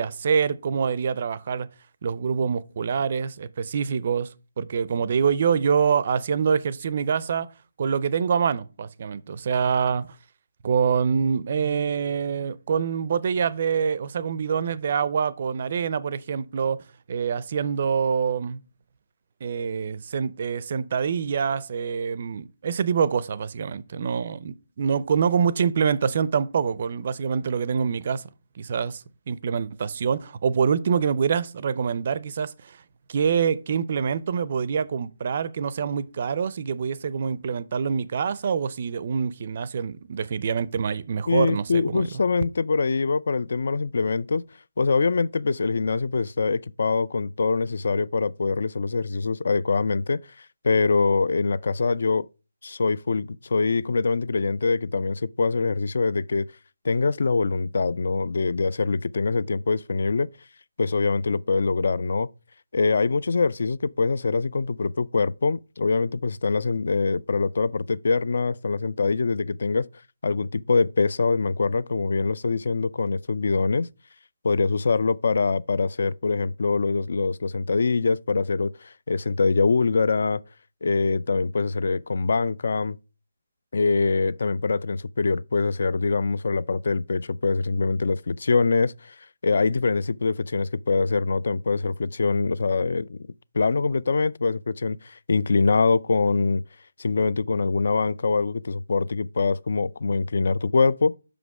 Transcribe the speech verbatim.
hacer, cómo debería trabajar los grupos musculares específicos, porque como te digo yo, yo haciendo ejercicio en mi casa con lo que tengo a mano, básicamente, o sea, con, eh, con botellas de, o sea, con bidones de agua, con arena, por ejemplo, eh, haciendo eh, sen- eh, sentadillas, eh, ese tipo de cosas, básicamente, no, no, con- no con mucha implementación tampoco, con básicamente lo que tengo en mi casa, quizás implementación, o por último que me pudieras recomendar quizás qué, qué implementos me podría comprar que no sean muy caros y que pudiese como implementarlo en mi casa, o si de- un gimnasio en- definitivamente may- mejor, Y no sé ju- cómo digo. justamente por ahí va para el tema de los implementos. O sea, obviamente pues el gimnasio pues está equipado con todo lo necesario para poder realizar los ejercicios adecuadamente, pero en la casa yo soy full, soy completamente creyente de que también se puede hacer ejercicio desde que tengas la voluntad, ¿no? De, de hacerlo y que tengas el tiempo disponible, pues obviamente lo puedes lograr, ¿no? Eh, hay muchos ejercicios que puedes hacer así con tu propio cuerpo. Obviamente pues están las, en- eh, para la- toda la parte de piernas, están las sentadillas desde que tengas algún tipo de pesa o de mancuerna, como bien lo estás diciendo con estos bidones. Podrías usarlo para, para hacer, por ejemplo, los, los, las sentadillas, para hacer eh, sentadilla búlgara, eh, también puedes hacer eh, con banca. Eh, también para tren superior puedes hacer, digamos, para la parte del pecho, puedes hacer simplemente las flexiones. Eh, hay diferentes tipos de flexiones que puedes hacer, ¿no? También puedes hacer flexión, o sea, eh, plano completamente, puedes hacer flexión inclinado con simplemente con alguna banca o algo que te soporte y que puedas como, como inclinar tu cuerpo.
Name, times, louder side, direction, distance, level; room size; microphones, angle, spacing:
voice 1, 0.0-1.7 2.0-4.3 4.6-7.5 7.8-10.1 10.6-16.8 17.1-18.6 19.4-28.2 28.6-32.8 33.1-42.1, right 6 dB, 35° right, 0.4 m, -25 dB
voice 2, 41.3-44.4 44.8-50.2 50.6-52.2 52.6-56.5 56.8-60.3 60.8-62.3 62.7-69.9 70.2-73.9 74.4-80.4 80.8-83.0 83.7-89.2 89.4-93.2 93.5-96.6 97.0-101.1, left 4 dB, 55° left, 0.3 m, -24 dB
6.1 x 5.1 x 4.7 m
hypercardioid pair, 175°, 0 cm